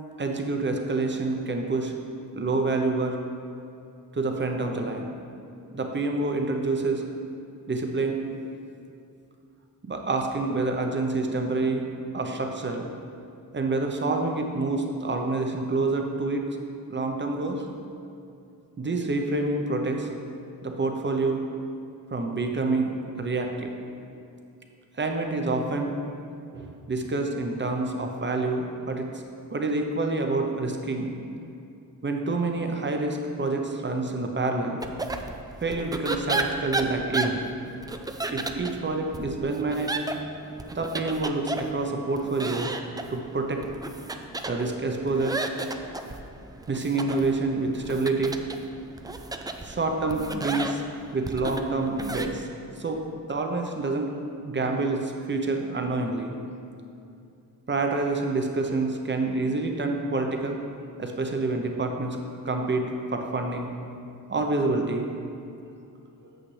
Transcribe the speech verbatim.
Executive escalation can push low value work to the front of the line. The P M O introduces discipline by asking whether urgency is temporary or structural and whether solving it moves the organization closer to its long term goals. This reframing protects the portfolio from becoming reactive. Alignment is often discussed in terms of value, but it's but is equally about risking. When too many high risk projects runs in the parallel, failure becomes strategically active. If each project is well managed, the P M O looks across a portfolio to protect the risk exposure, missing innovation with stability, short-term wins with long-term bets. So the organization doesn't gamble its future unknowingly. Prioritization discussions can easily turn political, especially when departments compete for funding or visibility.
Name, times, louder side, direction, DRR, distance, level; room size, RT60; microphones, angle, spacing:
voice 1, 0.2-1.9 2.3-3.2 4.1-5.1 5.7-7.0 7.7-8.2 9.8-11.8 12.1-12.9 13.5-16.4 16.9-17.7 18.8-20.1 20.6-21.4 22.1-23.8 24.9-26.0 26.5-29.1 29.5-31.1 32.0-34.8 35.6-37.4 38.3-40.0 40.7-42.7 43.1-43.6 44.5-45.4 46.7-48.4 49.6-50.8 51.1-52.5 52.8-53.0 53.3-54.1 54.4-56.3 57.7-60.6 61.0-62.2 62.4-63.7 64.3-65.3, right 3 dB, 30° right, 3 dB, 0.7 m, -27 dB
sound 1, 34.8-52.3, right 2 dB, 10° right, 0.3 m, -34 dB
8.7 x 6.6 x 3.3 m, 2.6 s
wide cardioid pair, 115°, 37 cm